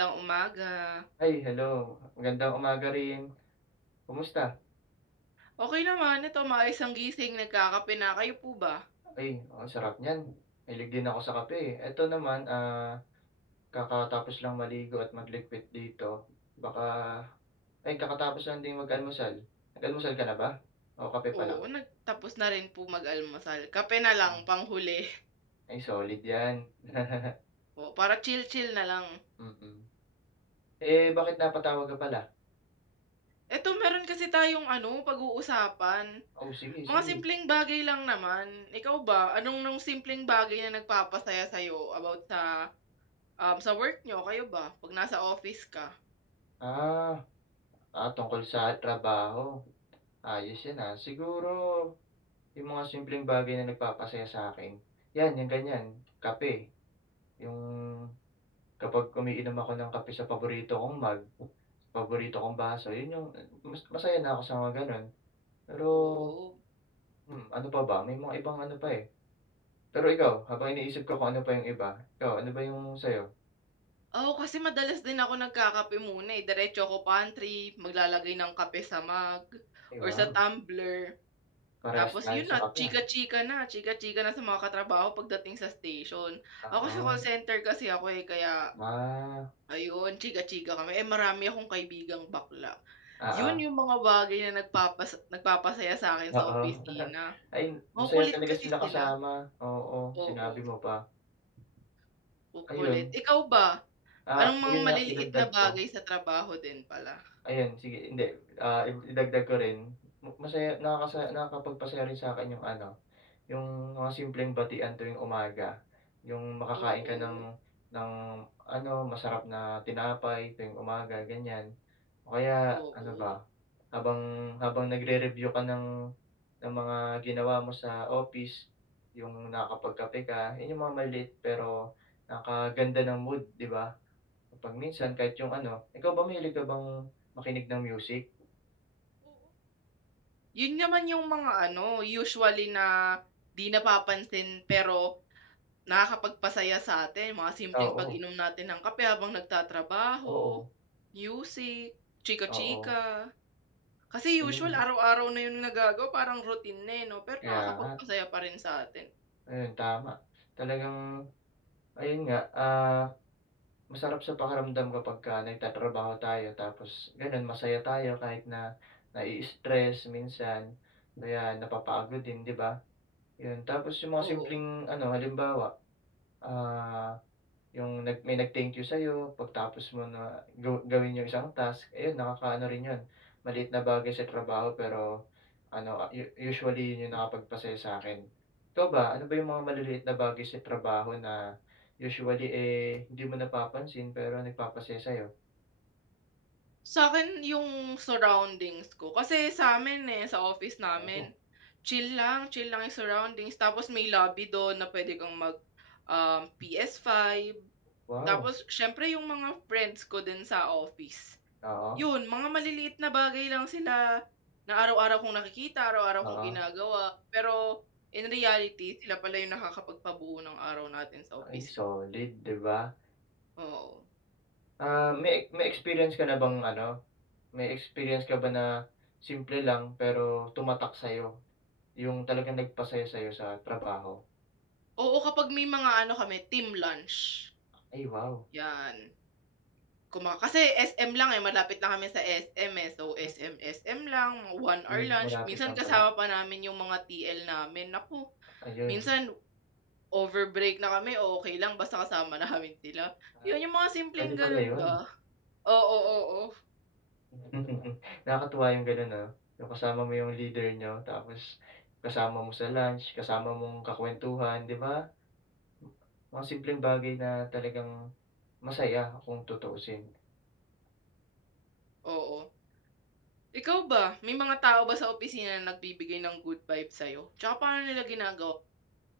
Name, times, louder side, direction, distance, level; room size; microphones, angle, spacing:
voice 1, 0.0-1.0 5.6-8.8 21.3-25.2 27.8-29.2 33.5-36.2 36.9-42.7 43.4-46.0 65.9-66.5 74.1-79.4 80.0-81.1 82.0-88.7 89.7-92.7 93.1-97.3 98.0-98.5 98.8-99.1 100.2-100.6 102.5-103.8 104.4-107.2 116.8-117.4 122.7-123.3 139.2-139.4 140.5-143.2 143.6-145.1 145.9-150.6 151.1-151.9 152.2-153.3 154.1-157.6 158.1-159.1 174.2-174.6 196.9-201.3 201.8-205.5 206.1-207.7 208.3-211.3 212.0-214.2 214.7-217.7 218.1-221.7 223.6-223.9 235.0-237.5 238.5-239.1 240.1-248.3 248.9-249.3 250.1-253.1 253.4-255.0 255.6-256.6 272.0-272.5 273.5-278.5, right 5 dB, 80° right, 0.5 m, -30 dB
voice 2, 1.2-3.3 4.1-4.5 9.2-10.3 10.7-13.0 13.7-15.4 15.7-16.2 16.6-17.3 17.8-19.4 19.7-20.6 21.0-21.6 24.3-24.4 25.7-27.3 29.4-29.8 30.8-32.2 36.4-37.2 46.6-47.2 47.9-49.6 50.2-51.9 52.5-54.8 55.1-56.7 57.4-58.1 58.8-61.3 61.9-65.1 65.7-66.3 67.3-69.0 69.9-73.3 79.9-80.4 81.8-82.9 86.6-87.2 88.7-89.5 93.2-93.6 96.3-101.0 102.7-103.1 104.3-105.7 107.4-109.9 110.2-112.9 113.5-115.8 116.2-117.5 117.9-121.7 122.3-123.4 123.9-126.1 126.6-128.6 129.1-131.9 132.3-133.9 134.6-137.1 137.3-138.2 147.7-148.1 150.2-150.6 152.5-152.9 154.4-154.7 157.4-158.0 159.5-160.1 160.6-161.2 162.0-163.1 163.9-170.7 171.2-172.8 173.4-175.7 176.4-177.2 177.7-185.2 185.7-188.3 188.7-191.5 192.0-195.3 200.9-201.3 208.1-208.4 211.6-212.1 216.2-216.6 221.4-222.9 224.8-227.0 227.5-228.8 229.2-231.3 232.0-234.2 237.9-238.4 243.2-243.3 244.9-246.0 248.6-249.1 253.4-253.5 254.2-254.9 257.3-259.3 259.6-265.1 265.8-265.9 266.3-268.1 268.6-270.1, equal, 75° left, 1.7 m, -33 dB
3.3 x 2.1 x 2.8 m
head